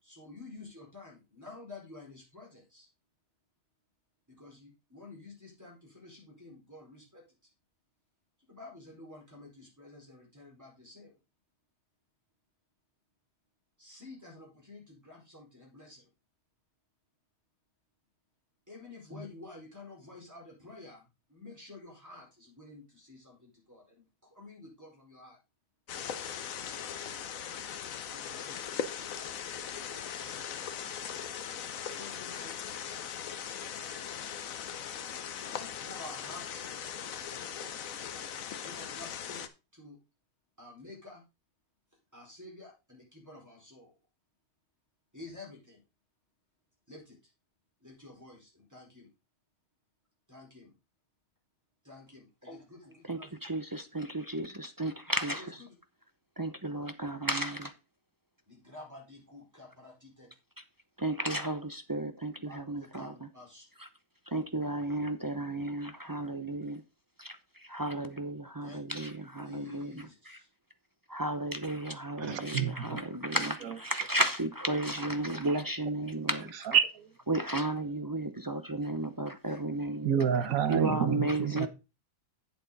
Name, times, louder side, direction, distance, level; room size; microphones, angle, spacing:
voice 1, 0.0-2.9 4.3-7.2 8.5-11.1 13.8-16.1 18.7-25.4 28.1-28.8 31.9-32.5 35.5-36.6 38.6-39.5 39.7-40.0 40.6-41.2 42.1-43.9 45.1-45.8 46.9-47.2 47.8-49.1 50.3-50.8 51.8-53.3 55.3-55.7 58.5-60.3 62.4-63.6 68.6-68.8 69.4-70.5 79.4-79.6, left 2 dB, 10° right, 4.7 m, -50 dB
sound 1, 25.9-39.5, left 8 dB, 75° left, 1.3 m, -39 dB
voice 2, 53.1-55.6 56.4-57.7 61.0-63.1 63.8-63.9 64.3-66.8 67.2-70.4 71.1-76.7 77.3-80.1 80.7-81.7, right 1 dB, 30° right, 0.4 m, -33 dB
voice 3, 72.2-73.0 73.6-73.7 76.7-77.1 80.0-81.7, right 8 dB, 80° right, 1.4 m, -28 dB
8.4 x 7.4 x 3.9 m
omnidirectional pair, 1.4 m